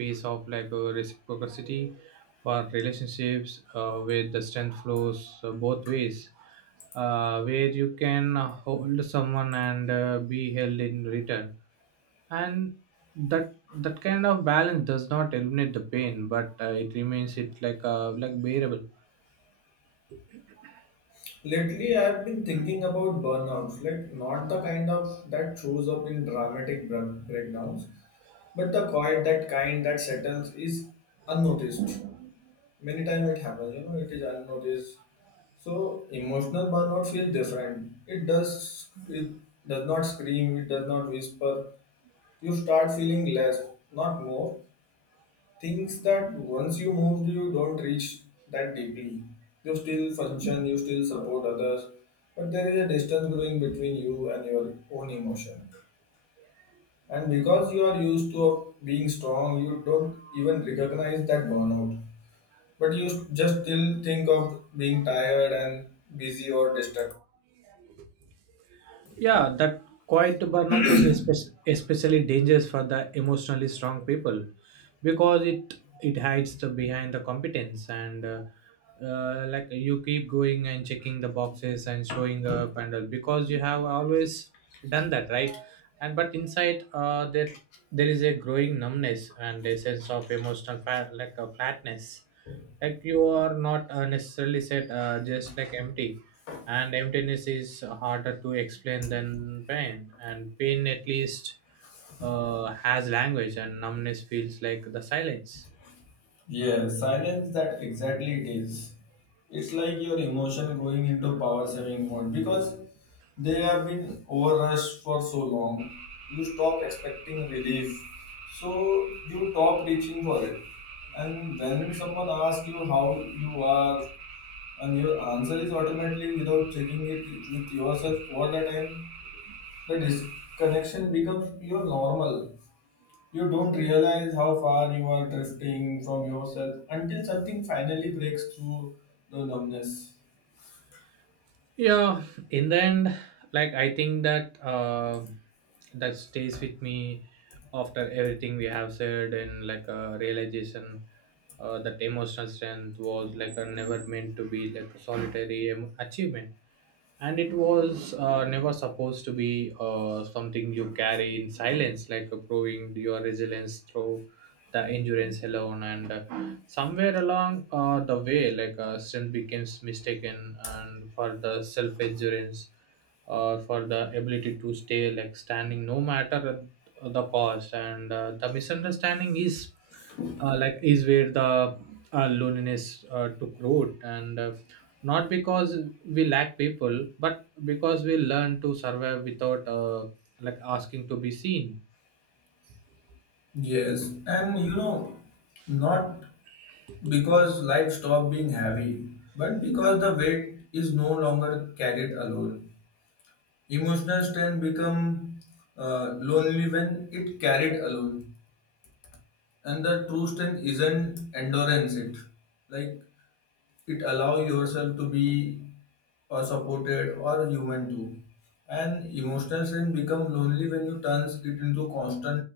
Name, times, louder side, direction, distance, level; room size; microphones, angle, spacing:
voice 1, 0.0-2.2 2.4-6.6 7.0-11.5 12.3-12.7 13.2-13.5 13.7-18.8 20.1-20.2 20.6-20.7 22.5-22.6 31.8-32.3 39.0-39.1 50.4-50.6 64.9-65.0 67.7-67.9 68.9-75.6 76.0-78.4 79.0-84.4 84.8-87.5 87.9-92.2 92.8-96.1 96.7-101.5 102.2-105.6 117.3-117.4 121.9-122.0 141.8-145.3 145.9-147.2 147.7-151.0 151.6-156.5 157.2-164.2 164.7-172.6 173.3-176.7 177.0-179.7 179.9-180.0 180.4-190.1 190.4-191.8 196.5-197.0, right 10 dB, 85° right, 2.2 m, -28 dB
voice 2, 21.2-27.8 28.5-30.9 31.3-31.9 32.8-34.9 35.7-39.4 39.6-41.7 42.4-44.6 45.6-48.2 48.5-49.3 49.6-52.0 52.4-55.6 57.1-62.1 62.8-67.1 69.1-69.2 70.7-71.3 82.1-82.7 83.5-83.6 92.5-92.6 96.5-96.7 102.0-102.3 105.8-105.9 106.5-108.9 109.5-112.9 113.4-115.9 116.3-118.0 118.5-120.6 121.1-124.1 124.8-129.1 129.9-130.3 130.6-132.6 133.3-138.9 139.3-140.1 170.6-170.8 180.1-180.4 193.5-195.2 195.7-196.3 197.0-202.7 203.7-205.4 205.8-208.3 209.6-212.2 212.7-213.0 213.9-215.7 216.3-218.2 218.7-222.4, left 5 dB, 85° left, 2.5 m, -28 dB
sound 1, 115.8-130.8, right 4 dB, 60° right, 1.3 m, -44 dB
5.4 x 3.6 x 2.4 m
omnidirectional pair, 3.4 m